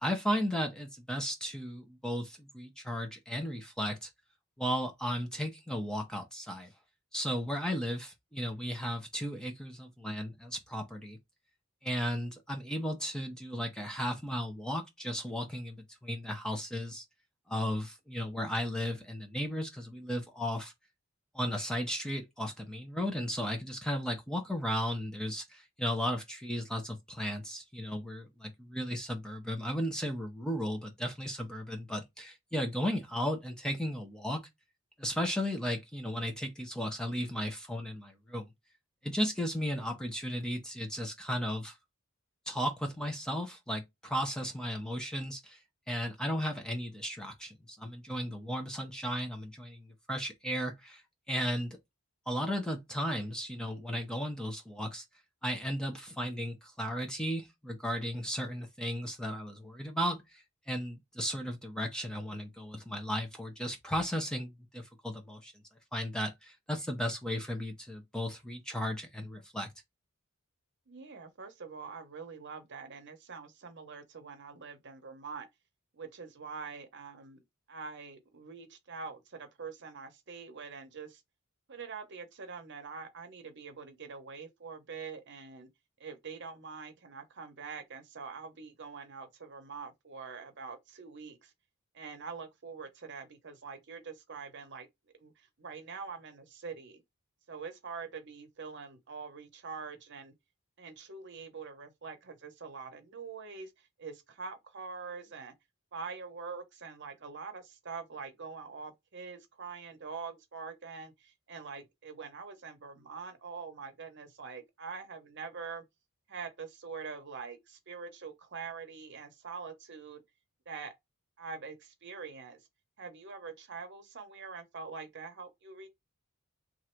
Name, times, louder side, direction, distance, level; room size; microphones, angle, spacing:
voice 1, 0.0-4.1 4.6-6.7 7.1-11.2 11.8-17.0 17.5-20.7 21.3-34.5 35.0-38.5 39.0-41.8 42.5-45.6 45.9-51.0 51.3-51.8 52.3-55.0 55.4-65.5 65.9-69.7, equal, 5° left, 0.8 m, -35 dB
voice 2, 70.9-75.5 75.9-77.4 77.7-81.2 81.7-85.7 86.0-91.5 91.9-94.9 95.2-97.0 97.5-100.3 100.8-105.5 105.9-115.8 116.3-120.2 120.7-120.9 121.4-122.6 123.0-125.9, right 5 dB, 55° right, 0.8 m, -44 dB
3.1 x 2.5 x 4.4 m
head